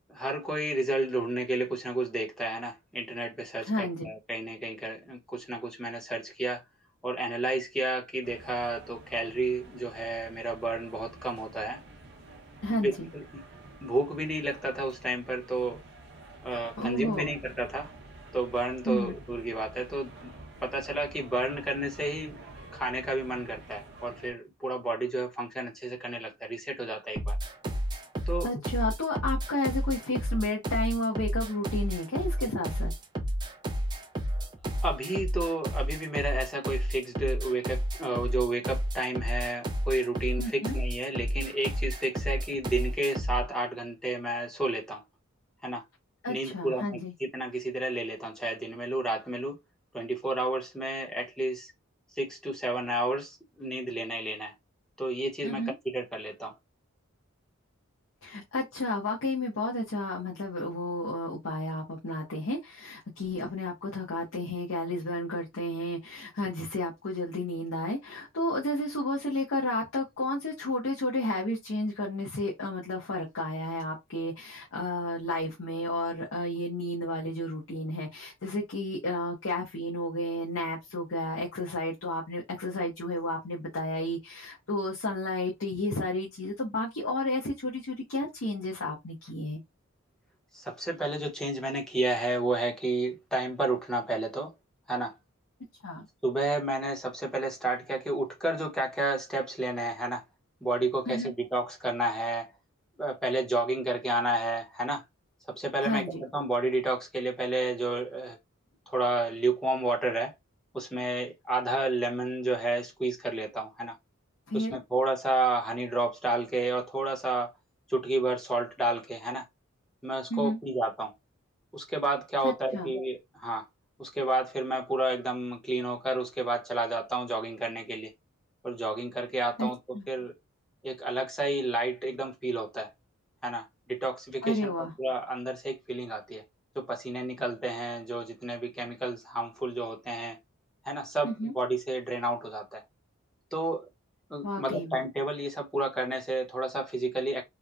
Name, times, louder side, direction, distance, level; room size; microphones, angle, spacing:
voice 1, 0.1-6.6 7.0-11.8 12.7-13.4 13.8-15.8 16.4-17.9 18.3-20.3 20.6-22.4 22.7-27.4 28.3-28.5 34.8-45.0 45.6-45.8 46.3-49.6 49.9-51.7 52.2-54.5 55.0-56.5 90.5-94.5 94.9-95.1 96.2-100.2 100.6-102.5 103.0-105.0 105.5-108.4 108.9-110.3 110.7-113.9 114.5-117.5 117.9-119.4 120.0-121.1 121.7-123.7 124.0-128.1 128.6-129.8 130.1-130.3 130.8-132.9 133.4-134.7 135.0-136.4 136.7-140.4 140.8-142.8 143.5-143.9 144.3-147.4, right 2 dB, 5° left, 0.8 m, -31 dB
voice 2, 3.6-4.1 12.6-13.1 16.8-17.3 18.9-19.1 28.4-32.9 40.4-40.8 46.2-47.1 55.4-55.7 58.2-89.6 95.8-96.0 101.1-101.3 105.8-106.2 114.5-114.8 120.3-120.6 122.4-122.9 129.6-129.7 129.9-130.0 134.4-134.9 141.2-141.5 144.4-145.0, left 1 dB, 65° left, 0.8 m, -32 dB
sound 1, 8.2-24.3, right 2 dB, 50° right, 0.8 m, -49 dB
sound 2, 27.2-43.5, equal, 20° right, 0.4 m, -31 dB
3.0 x 2.1 x 2.4 m
head